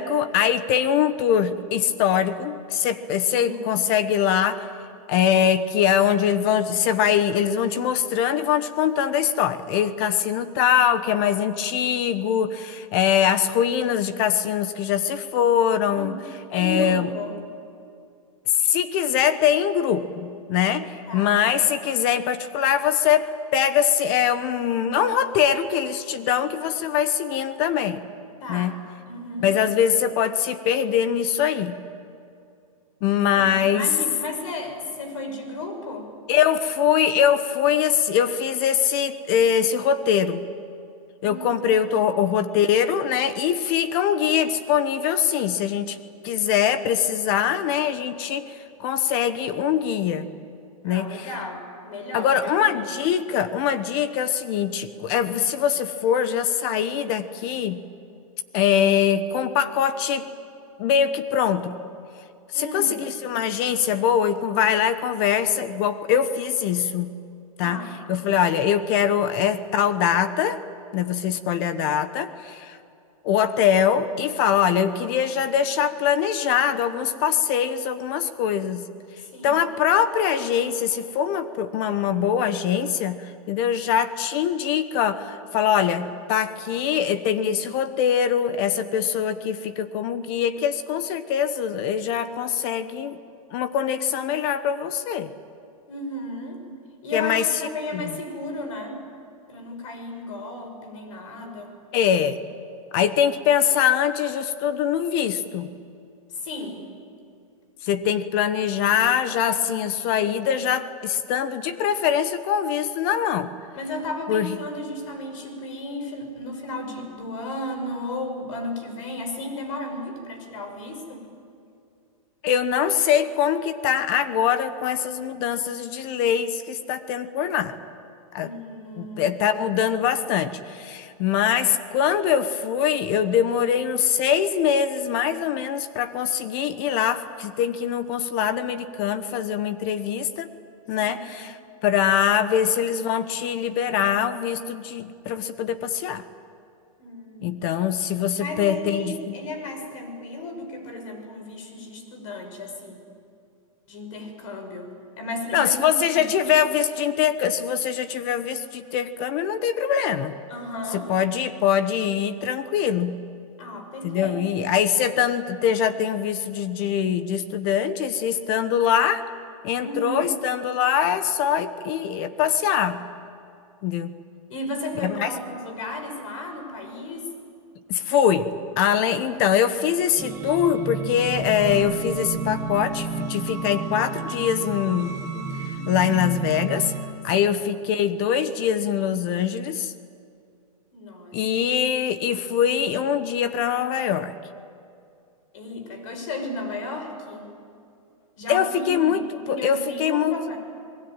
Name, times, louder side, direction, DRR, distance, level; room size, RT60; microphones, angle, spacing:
voice 1, 0.0-4.7 5.1-16.2 16.5-17.1 18.6-28.0 28.5-28.7 29.4-31.7 33.0-33.9 36.3-40.4 41.2-46.0 46.2-50.3 50.8-51.3 52.1-57.8 58.5-60.3 60.8-61.8 62.5-67.1 67.6-67.8 68.1-70.6 70.9-72.8 73.2-78.9 79.4-93.2 93.5-95.3 97.1-97.5 97.9-98.1 101.9-102.4 102.9-105.7 107.8-113.5 114.3-114.6 122.4-127.7 128.3-128.5 129.0-140.5 140.9-141.6 141.8-146.2 147.4-149.4 155.5-160.3 160.9-163.2 164.0-169.2 169.6-173.0 173.8-174.1 175.0-175.3 177.9-178.5 178.8-185.2 185.9-186.9 187.2-189.9 191.3-194.3 198.5-200.4, left 9 dB, 40° left, 12 dB, 1.1 m, -23 dB
voice 2, 3.3-3.6 15.9-16.2 16.5-17.3 21.1-21.4 28.4-28.8 29.1-29.5 33.1-36.1 41.2-41.7 50.8-52.9 62.5-63.1 67.6-67.9 79.2-79.6 95.9-96.6 97.0-99.0 99.5-101.7 106.3-106.8 113.7-121.3 128.4-129.4 141.0-141.2 147.0-147.6 148.4-153.0 153.9-154.9 155.2-156.6 160.5-161.1 163.6-164.4 169.8-170.4 174.5-177.3 187.3-187.4 190.9-191.4 192.3-192.4 195.5-197.5 198.4-200.6, left 2 dB, 60° left, 6 dB, 5.9 m, -34 dB
sound 1, 180.2-187.0, right 4 dB, 15° right, 7.2 m, -31 dB
27.0 x 21.0 x 9.1 m, 2.5 s
hypercardioid pair, 140°, 19 cm